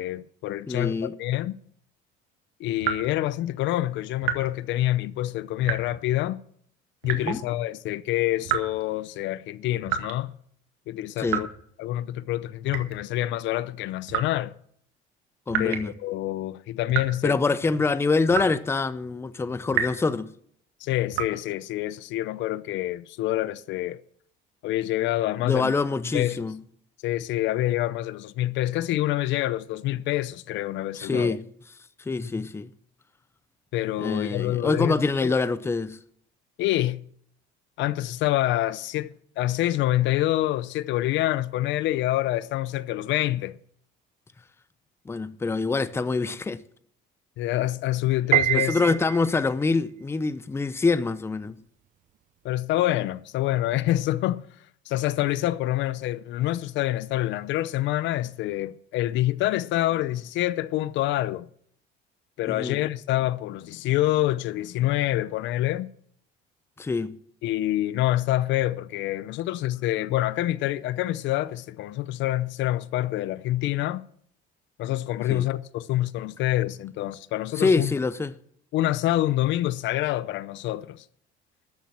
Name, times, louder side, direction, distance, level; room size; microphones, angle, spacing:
voice 1, 0.0-1.5 2.6-6.4 7.0-10.3 10.9-11.5 11.8-14.5 15.6-17.4 20.8-24.0 24.6-25.7 26.1-26.4 27.0-31.4 33.7-35.4 36.6-37.0 37.8-43.6 47.4-48.8 52.4-54.4 54.9-61.5 62.4-65.9 67.4-74.0 74.8-77.9 78.7-81.0, left 15 dB, 70° left, 0.6 m, -26 dB
voice 2, 0.7-1.1 7.1-7.4 11.2-11.5 15.5-15.9 17.2-20.3 25.4-26.6 31.0-31.4 32.0-32.7 34.0-36.0 45.1-46.6 48.5-51.6 62.5-62.8 66.8-67.2 75.3-75.5 77.6-78.3, left 4 dB, 10° left, 0.6 m, -25 dB
sound 1, 2.8-3.2 4.2-4.5 5.6-6.0 7.0-7.4 8.4-8.9 9.9-10.1 11.3-11.6 12.7-13.1 14.1-14.4 15.5-15.9 16.9-17.2 18.3-18.6 19.7-20.0 21.1-21.4, right 9 dB, 80° right, 1.9 m, -29 dB
Piano, 48.3-49.6, right 12 dB, 40° right, 0.5 m, -24 dB
13.0 x 7.4 x 7.5 m
cardioid pair, 130°, 20 cm